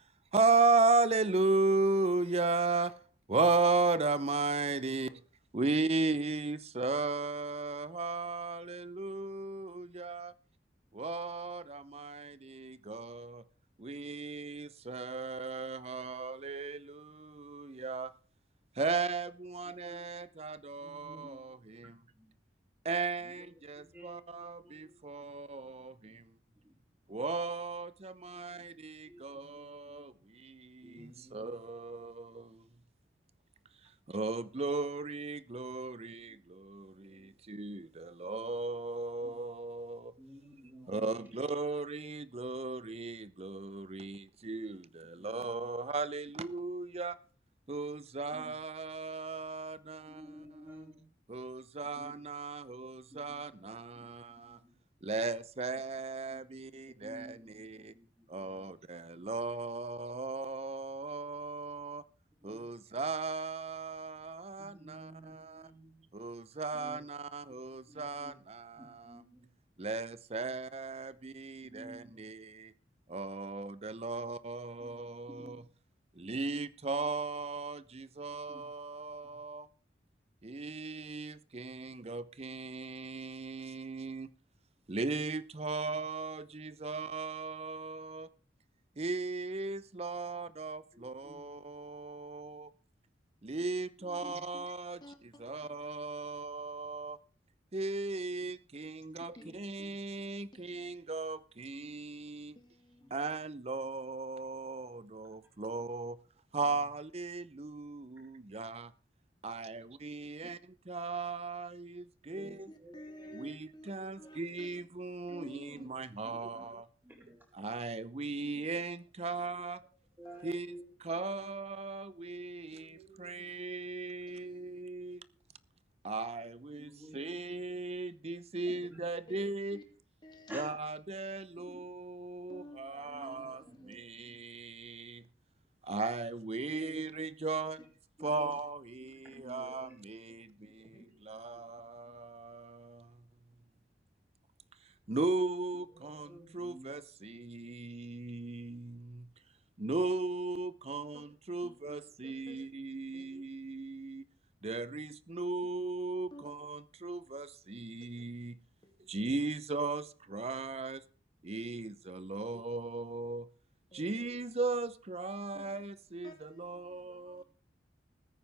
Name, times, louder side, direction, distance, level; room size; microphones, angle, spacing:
voice 1, 0.3-3.0 3.3-5.2 5.5-10.3 10.9-13.4 13.8-18.1 18.8-22.0 22.8-26.3 27.1-32.6 34.1-40.1 40.9-47.2 47.7-50.3 51.3-54.6 55.0-57.9 58.3-62.0 62.4-65.7 66.1-69.2 69.8-72.7 73.1-75.6 76.1-79.7 80.4-84.3 84.9-88.3 89.0-92.7 93.4-95.0 95.4-97.2 97.7-102.6 103.1-106.2 106.5-108.9 109.4-110.6 110.9-112.7 113.3-116.9 117.5-119.8 120.4-120.7 121.0-125.2 126.0-129.8 130.5-135.3 135.8-137.8 138.2-143.2 145.1-149.3 149.8-154.2 154.6-158.6 159.1-161.0 161.4-163.5 163.9-167.4, right 3 dB, 35° right, 0.7 m, -36 dB
voice 2, 19.7-20.2 20.7-22.3 23.2-23.3 23.8-25.4 26.6-26.8 28.3-28.7 29.1-30.2 30.8-31.6 36.3-36.4 37.1-37.3 38.2-38.6 39.2-39.4 40.2-41.3 45.1-45.7 48.3-48.6 50.0-51.1 51.8-52.2 53.1-53.4 54.4-54.7 56.3-56.6 56.9-58.8 62.4-62.6 64.6-66.0 66.7-67.0 67.9-68.4 68.8-69.5 71.6-72.2 74.8-74.9 75.3-75.6 78.5-78.6 79.2-79.3 90.2-90.4 90.9-91.6 94.3-94.4 99.0-99.9 103.0-103.1 105.6-105.7 106.6-106.8 112.3-113.4 113.9-114.6 115.2-115.4 116.2-116.6 117.0-117.4 118.4-118.6 120.2-120.9 121.1-121.6 122.7-123.4 126.8-127.3 128.7-129.0 130.5-130.6 131.6-131.8 133.1-134.4 136.6-137.0 137.8-137.9 138.2-138.5 139.1-140.0 140.6-141.7 142.0-142.1 145.9-146.9, right 1 dB, 10° right, 4.3 m, -54 dB
voice 3, 94.0-94.7 95.0-95.5 99.4-99.6 100.5-101.0 102.6-103.1 110.4-110.5 112.4-113.9 114.2-114.8 115.3-115.9 116.3-116.7 118.5-118.7 119.3-119.5 120.2-120.4 121.4-121.5 123.4-123.5 124.3-124.8 129.3-129.4 129.7-129.8 130.2-130.5 132.5-134.0 138.2-138.6 140.9-141.1 151.1-151.2 151.6-152.6 153.1-153.2 156.3-156.6 158.8-158.9 160.5-160.6 162.3-162.4 163.9-164.3 165.5-165.7 166.2-167.4, left 1 dB, 25° left, 2.4 m, -53 dB
20.0 x 9.3 x 3.5 m
head